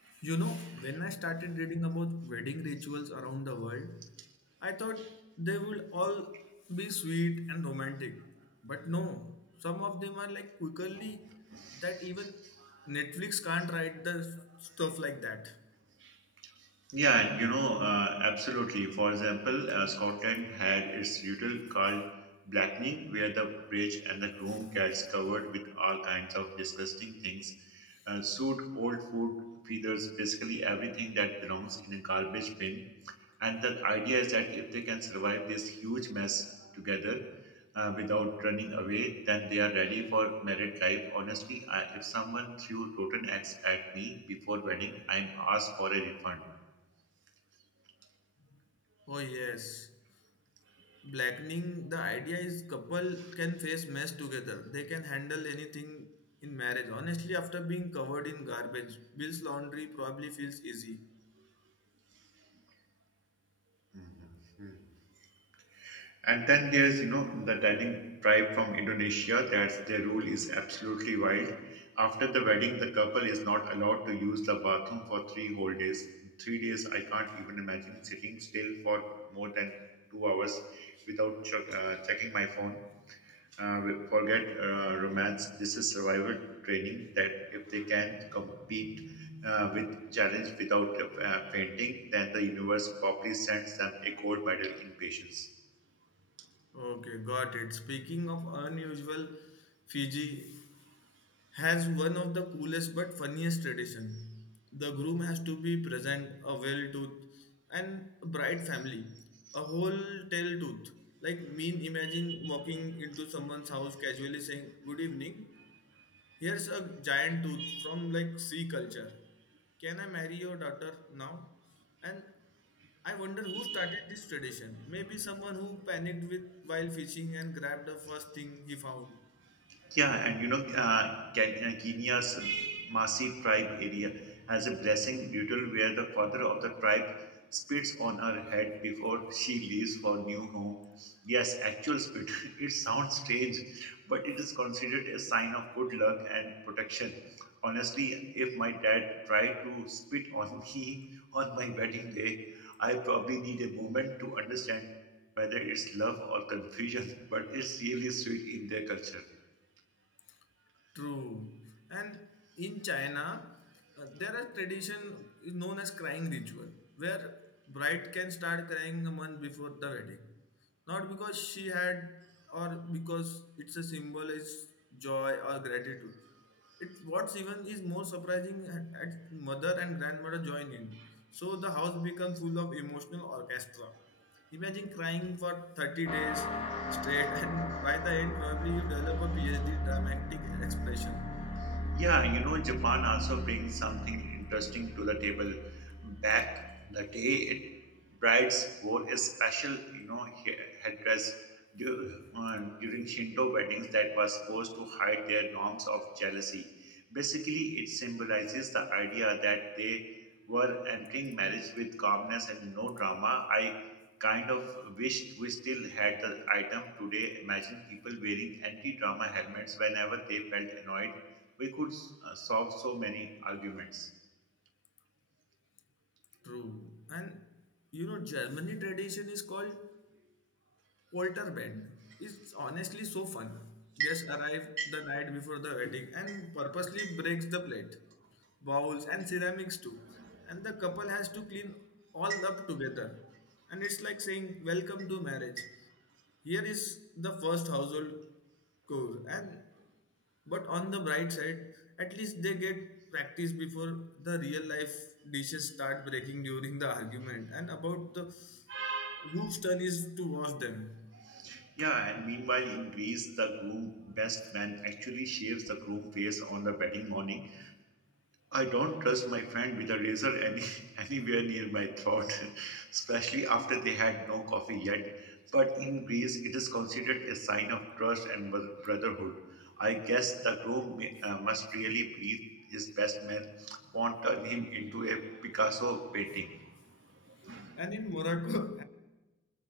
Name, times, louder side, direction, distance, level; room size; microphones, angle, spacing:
voice 1, 0.2-4.0 4.6-6.4 6.7-8.2 8.6-9.3 9.6-11.3 11.7-12.4 12.9-15.5 49.1-49.9 51.0-56.1 56.4-61.1 96.7-99.5 99.9-100.6 101.5-104.4 104.7-107.3 107.7-109.1 109.5-110.9 111.2-115.5 116.4-119.2 119.8-121.5 122.0-122.3 123.0-129.2 160.9-163.6 164.0-167.4 167.7-170.2 170.9-172.2 172.5-174.6 174.9-176.2 176.8-181.0 181.3-184.0 184.5-186.5 187.0-191.3 226.4-227.5 227.9-229.9 231.1-233.7 234.0-238.0 238.6-240.0 240.5-241.8 242.1-243.2 243.7-245.7 246.4-248.3 248.9-249.7 250.5-258.6 259.2-261.0 287.8-288.8, left 3 dB, 90° left, 1.6 m, -37 dB
voice 2, 11.5-11.9 12.7-12.9 16.0-16.1 16.9-22.1 22.5-33.1 33.4-37.3 37.7-46.4 63.9-64.3 64.6-64.8 65.8-76.1 76.4-79.7 80.1-82.8 83.1-95.5 109.5-109.6 112.1-112.5 117.6-117.9 123.4-124.0 129.8-137.1 137.5-154.9 155.4-159.2 187.0-187.1 188.8-189.8 190.8-197.6 198.2-201.4 201.7-210.1 210.5-213.8 214.2-221.1 221.6-224.1 234.0-234.3 234.8-234.9 236.3-236.4 237.0-237.1 240.1-240.6 242.3-242.4 245.6-245.7 258.7-259.4 261.2-267.7 268.5-282.4 282.7-286.7 287.3-287.8, right 3 dB, 80° right, 3.7 m, -33 dB
sound 1, 186.1-197.0, left 1 dB, 35° left, 2.9 m, -37 dB
28.0 x 25.5 x 6.7 m
head